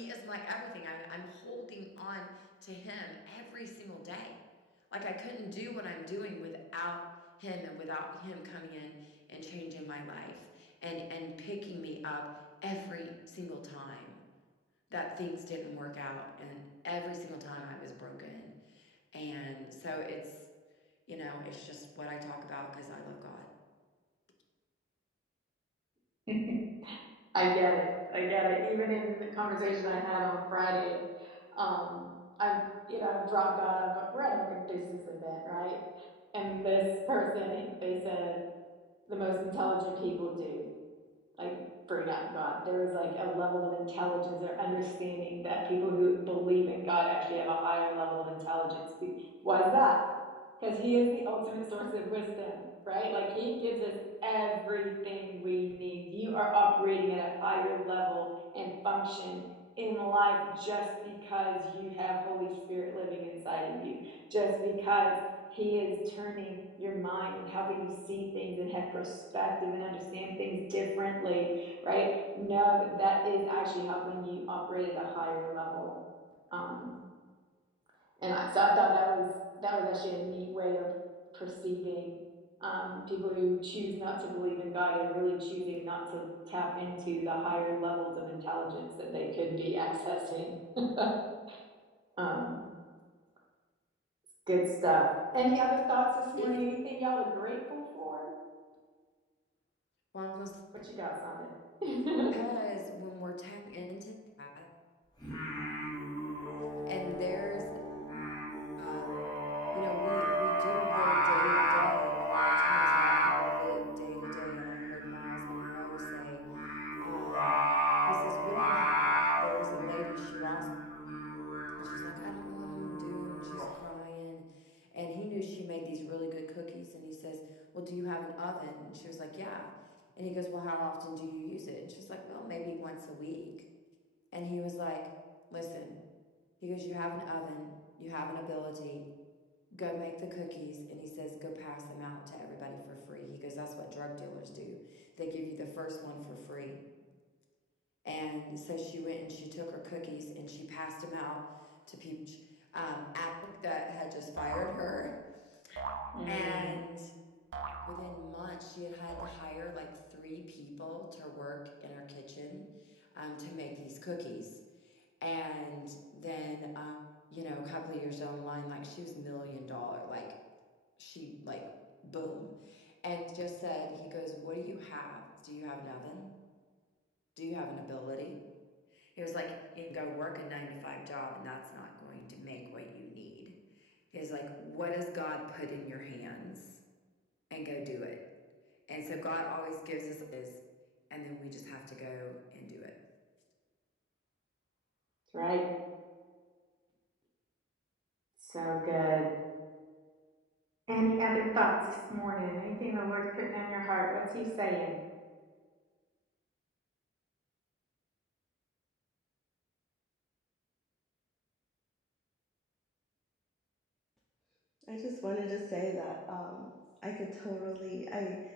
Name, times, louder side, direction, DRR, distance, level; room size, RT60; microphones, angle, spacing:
voice 1, 0.0-4.3 4.9-7.0 7.4-12.2 12.6-14.1 14.9-20.4 21.1-23.5 96.4-96.6 100.1-100.5 102.3-104.7 106.9-107.7 108.8-109.3 109.7-116.4 117.0-117.6 118.0-120.7 121.8-129.7 130.2-133.5 134.3-135.0 135.5-135.9 136.6-137.7 138.0-139.0 139.7-146.8 148.0-153.3 153.6-155.1 155.5-155.8 156.3-157.1 157.9-164.5 164.9-167.0 167.3-170.3 171.0-171.6 172.0-176.3 177.4-178.3 178.9-183.5 183.8-186.6 187.5-188.2 188.9-190.5 191.1-192.9, left 2 dB, 70° left, 3 dB, 0.5 m, -41 dB
voice 2, 27.3-32.1 32.4-32.6 32.9-36.1 36.3-38.4 39.1-40.7 41.4-41.6 41.9-49.1 49.4-50.0 50.6-53.9 54.2-58.3 58.5-59.4 59.8-65.2 65.5-72.1 72.3-75.9 76.5-76.9 78.2-79.3 79.6-80.9 81.3-82.2 82.6-91.1 91.5-91.6 92.2-92.7 94.5-95.1 95.3-98.3 101.0-101.5 101.8-102.3 156.1-156.8 195.3-195.6 198.5-199.3 200.9-205.0, right 1 dB, 25° right, -1 dB, 0.7 m, -32 dB
Singing, 105.2-123.7, equal, 20° left, 0.8 m, -32 dB
boing sounds, 154.4-155.3 155.8-156.7 157.5-158.5 159.1-159.8, right 4 dB, 85° right, 0.3 m, -43 dB
voice 3, 214.9-216.7 217.0-218.4, equal, ahead, -5 dB, 0.3 m, -38 dB
4.4 x 3.8 x 2.7 m, 1.5 s
head